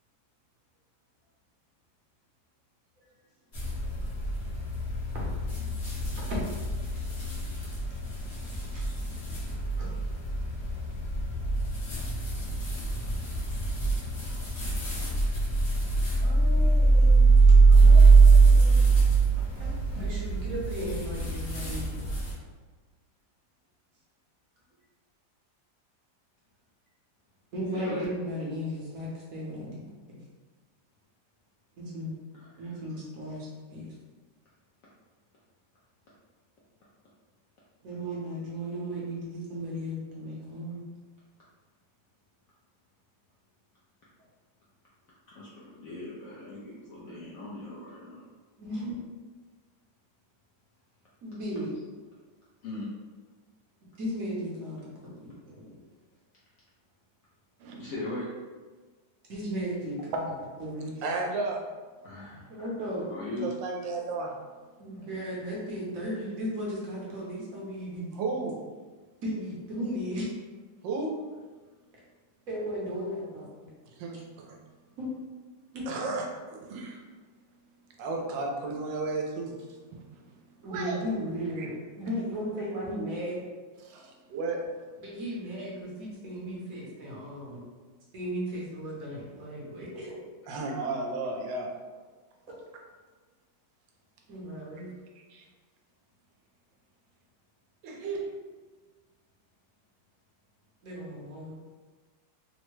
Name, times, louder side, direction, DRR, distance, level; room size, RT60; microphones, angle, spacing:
sound 1, 3.5-22.3, right 4 dB, 50° left, 0.8 m, -23 dB
voice 1, 8.4-8.9 9.3-9.4 9.8-9.9 13.0-13.1 14.2-14.4 14.7-15.1 16.2-18.9 19.4-22.1 27.5-29.8 31.8-32.1 32.6-33.9 37.8-40.8 46.9-47.3 48.6-48.9 51.2-51.7 54.0-55.7 59.3-60.2 60.6-61.0 62.5-63.3 64.8-68.1 69.2-70.3 72.5-73.7 75.0-75.1 75.7-75.8 80.6-83.4 85.0-87.6 88.1-90.2 92.5-92.6 94.3-94.9 100.8-101.5, equal, 60° right, -5 dB, 1.1 m, -36 dB
voice 2, 27.7-28.0 32.3-32.9 45.3-48.2 52.6-52.9 57.8-58.3 62.0-62.4 63.1-63.5, left 2 dB, 75° left, -6 dB, 0.8 m, -39 dB
voice 3, 61.0-61.6 63.4-64.3 68.2-68.5 70.8-71.2 74.0-74.6 75.9-77.0 78.0-79.5 79.9-80.0 80.7-81.0 81.6-81.7 83.8-84.6 90.5-91.7 95.3-95.4 97.8-98.3, right 3 dB, 90° right, 1 dB, 1.3 m, -33 dB
3.5 x 2.1 x 3.0 m, 1.4 s
omnidirectional pair, 2.0 m